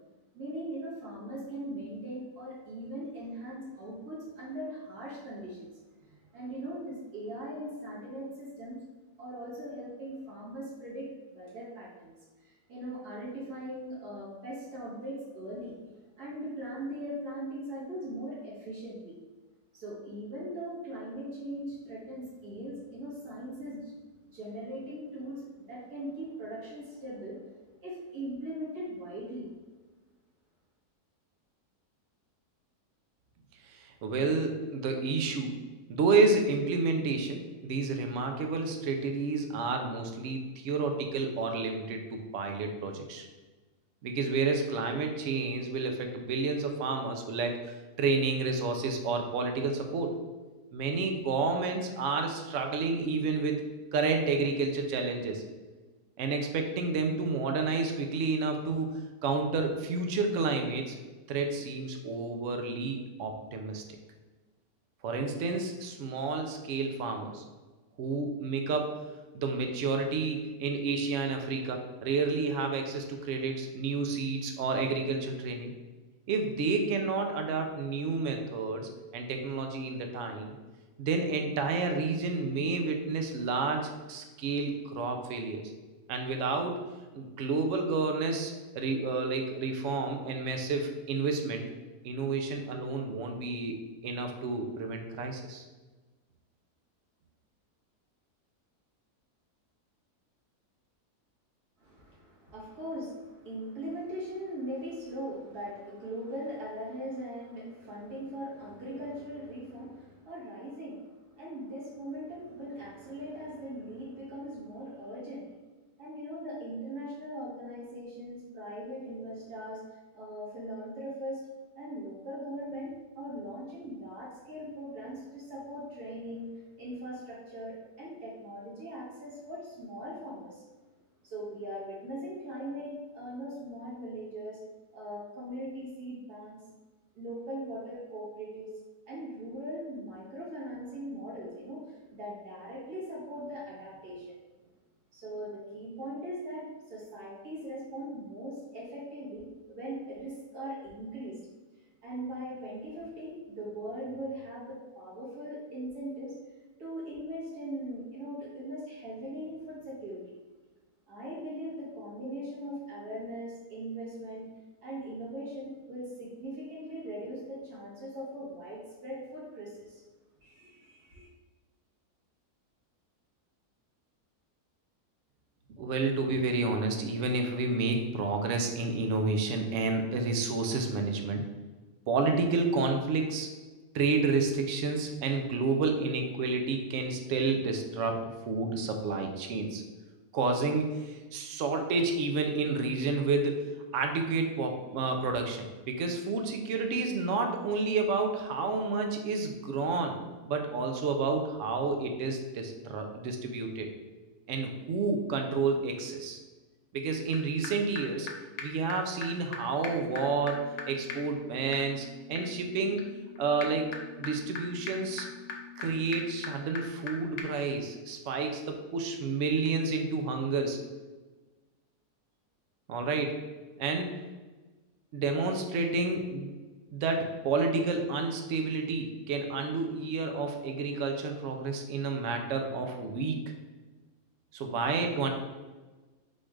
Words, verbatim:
meaning you know farmers can maintain or even enhance outputs under harsh conditions. And you know this A I and satellite systems are also helping farmers predict weather patterns, you know identifying uh, pest outbreaks early and plan their planting cycles more efficiently. So even though climate change threatens yields, you know science is generating tools that can keep production stable if implemented widely. Well, the issue, though, is implementation. These remarkable strategies are mostly theoretical or limited to pilot projects. Because whereas climate change will affect billions of farmers who lack training, resources, or political support, many governments are struggling even with current agriculture challenges and expecting them to modernize quickly enough to counter future climates threat seems overly optimistic. For instance, small scale farmers who make up the majority in Asia and Africa rarely have access to credits, new seeds, or agriculture training. If they cannot adapt new methods and technology in the time, then entire region may witness large scale crop failures. And without global governance re, uh, like reform and massive investment, innovation alone won't be enough to prevent crisis. Of course, implementation may be slow, but global awareness and funding for agricultural reform are rising, and this momentum will accelerate as the need becomes more urgent. And you know, the international organizations, private investors, uh, philanthropists, and local government are launching large scale programs to support training, infrastructure, and technology access for small farmers. So we are witnessing climate, uh, no smart villages, uh, community seed banks, local water cooperatives, and rural microfinancing models. You know that directly support the adaptation. So the key point is that societies respond most effectively when risks are increased. And by twenty fifty, the world will have the powerful incentives to invest in, you know, to invest heavily in food security. I believe the combination of awareness, investment, and innovation will significantly reduce the chances of a widespread food crisis. Well, to be very honest, even if we make progress in innovation and resources management, political conflicts, trade restrictions, and global inequality can still disrupt food supply chains, causing shortage even in region with adequate pop, uh, production. Because food security is not only about how much is grown, but also about how it is distru- distributed and who control access. Because in recent years we have seen how war, export bans, and shipping uh, like distributions create sudden food price spikes that push millions into hungers. All right, and demonstrating that political instability can undo year of agriculture progress in a matter of week. So by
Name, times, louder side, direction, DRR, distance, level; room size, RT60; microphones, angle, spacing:
voice 1, 0.3-5.7 6.0-8.8 9.2-11.1 11.3-12.1 12.4-15.8 16.2-19.1 19.7-24.0 24.3-27.5 27.8-29.5 101.8-111.1 111.3-115.5 116.0-119.8 120.1-121.4 121.8-130.6 131.2-134.6 134.9-136.6 137.1-138.7 139.1-144.3 145.1-151.4 152.0-156.4 156.8-160.2 161.1-164.5 164.8-170.0 170.4-171.3, right 1 dB, 90° right, -6 dB, 2.0 m, -40 dB
voice 2, 33.7-35.6 35.9-43.3 44.0-47.6 48.0-50.1 50.7-53.6 53.9-55.4 56.2-61.0 61.3-63.8 65.0-67.4 68.0-68.9 69.3-75.7 76.3-80.6 81.0-85.6 86.1-86.8 87.1-91.6 92.0-93.8 94.0-95.6 175.8-181.4 182.1-183.5 183.9-189.8 190.3-193.6 193.9-200.2 200.4-203.9 204.5-206.4 206.9-208.3 208.6-213.1 213.4-215.3 215.8-220.8 222.9-223.4 223.8-224.1 225.1-226.5 226.9-233.4 234.5-235.3, right 4 dB, 65° right, 4 dB, 0.8 m, -30 dB
sound 1, 207.3-207.4 207.6-207.7 208.0-208.1 208.3-208.4 208.6-208.7 208.9-209.0 209.2-209.3 209.5-209.6 209.8-217.1 217.4-217.5, left 5 dB, 85° left, 1.2 m, -41 dB
4.2 x 2.4 x 4.6 m, 1.2 s
omnidirectional pair, 1.6 m